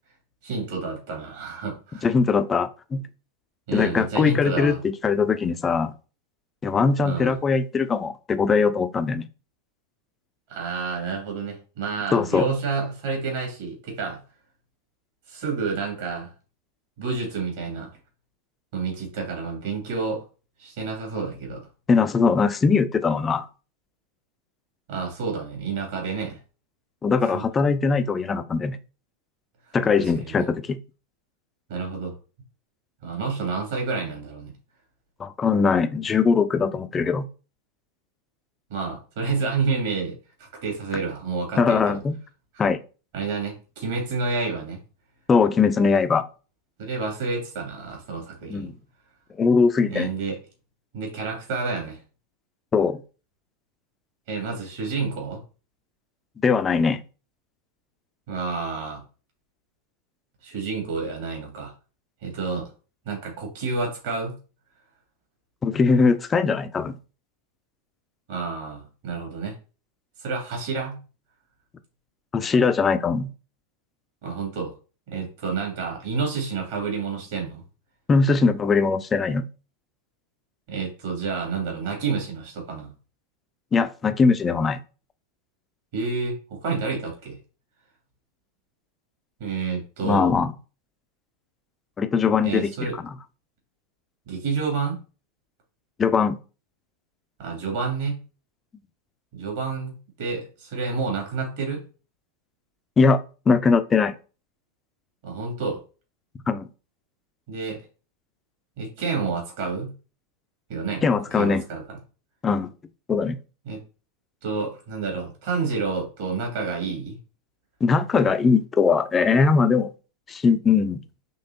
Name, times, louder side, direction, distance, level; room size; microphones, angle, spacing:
voice 1, 0.4-2.1 3.7-4.8 7.0-7.4 10.5-14.2 15.3-16.3 17.0-17.9 18.7-20.2 20.6-21.7 24.9-26.4 27.2-27.4 30.0-30.5 31.7-32.1 33.0-34.5 38.7-42.0 42.5-42.6 43.1-44.8 46.8-48.7 49.9-50.4 50.9-52.0 54.3-55.4 58.3-59.0 60.4-61.7 62.2-62.7 63.0-64.4 68.3-69.6 70.2-71.0 74.2-74.7 75.1-77.6 80.7-82.9 85.9-87.4 89.4-90.3 92.4-92.9 94.3-95.0 97.4-98.2 99.3-101.8 105.2-105.8 107.5-107.8 108.8-109.9 110.7-111.0 111.3-112.0 113.6-113.8 114.4-117.2, right 4 dB, 55° right, 2.3 m, -29 dB
voice 2, 2.0-3.0 3.7-5.9 6.6-9.3 12.1-12.5 21.9-23.5 27.0-28.8 29.7-30.8 35.2-37.2 41.6-42.1 42.6-42.8 45.3-46.2 48.5-48.7 49.4-50.1 52.7-53.0 56.4-57.0 65.6-66.9 72.3-73.3 78.1-79.4 83.7-84.8 90.0-90.5 92.0-93.1 96.0-96.4 103.0-103.2 103.5-104.1 106.5-106.7 111.0-111.6 112.4-112.7 113.1-113.4 117.8-119.9 120.3-121.0, left 5 dB, 20° left, 0.4 m, -21 dB
5.3 x 3.4 x 2.7 m
figure-of-eight pair, 90°, 0 cm